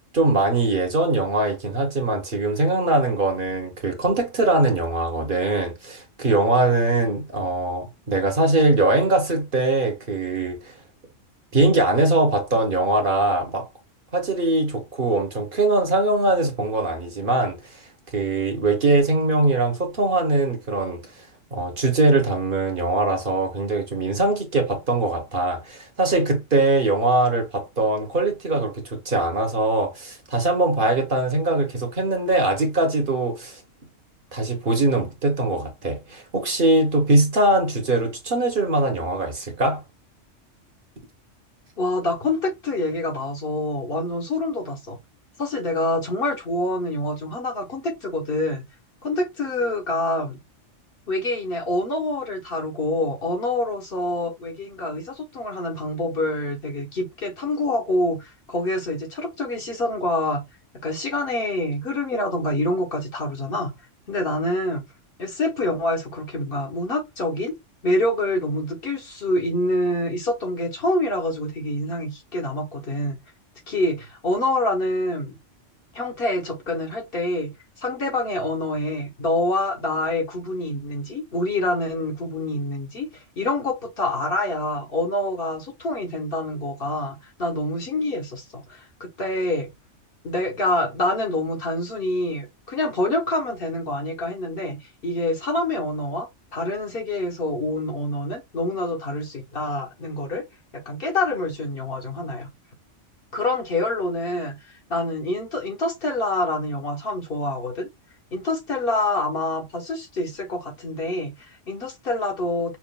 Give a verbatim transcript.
좀 많이 예전 영화이긴 하지만 지금 생각나는 거는 그 컨택트라는 영화거든. 그 영화는 어 내가 사실 여행 갔을 때 그 비행기 안에서 봤던 영화라 막 화질이 좋고 엄청 큰 상영 안에서 본 건 아니지만 그 외계 생명이랑 소통하는 그런 어, 주제를 담은 영화라서 굉장히 좀 인상 깊게 봤던 것 같아. 사실 그때 영화를 봤던 퀄리티가 그렇게 좋지 않아서 다시 한번 봐야겠다는 생각을 계속 했는데 아직까지도 다시 보지는 못했던 것 같아. 혹시 또 비슷한 주제로 추천해 줄 만한 영화가 있을까? 와, 나 컨택트 얘기가 나와서 완전 소름 돋았어. 사실 내가 정말 좋아하는 영화 중 하나가 컨택트거든. 컨택트가 외계인의 언어를 다루고 언어로서 외계인과 의사소통을 하는 방법을 되게 깊게 탐구하고 거기에서 이제 철학적인 시선과 약간 시간의 흐름이라던가 이런 것까지 다루잖아. 근데 나는 에스에프 영화에서 그렇게 뭔가 문학적인 매력을 너무 느낄 수 있는 있었던 게 처음이라 가지고 되게 인상이 깊게 남았거든. 특히 언어라는 형태의 접근을 할 때 상대방의 언어에 너와 나의 구분이 있는지, 우리라는 구분이 있는지, 이런 것부터 알아야 언어가 소통이 된다는 거가 나 너무 신기했었어. 그때 내가, 나는 너무 단순히 그냥 번역하면 되는 거 아닐까 했는데, 이게 사람의 언어와 다른 세계에서 온 언어는 너무나도 다를 수 있다는 거를 약간 깨달음을 준 영화 중 하나야. 그런 계열로는 나는 인터, 인터스텔라라는 영화 참 좋아하거든. 인터스텔라 아마 봤을 수도 있을 것 같은데, 인터스텔라도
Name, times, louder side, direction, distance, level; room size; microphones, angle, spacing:
voice 1, 0.1-10.7 11.5-13.7 14.1-17.6 18.1-21.0 21.5-33.6 34.3-39.8, right 2 dB, 45° right, 1.2 m, -21 dB
voice 2, 41.8-45.0 45.4-48.6 49.0-50.4 51.1-60.4 60.8-63.7 64.1-64.8 65.2-67.5 67.8-73.2 73.7-75.3 75.9-77.5 77.8-89.7 90.2-100.4 100.9-102.5 103.3-104.5 104.9-107.9 108.3-112.8, left 1 dB, 50° left, 1.2 m, -26 dB
5.9 x 2.4 x 2.2 m
omnidirectional pair, 1.3 m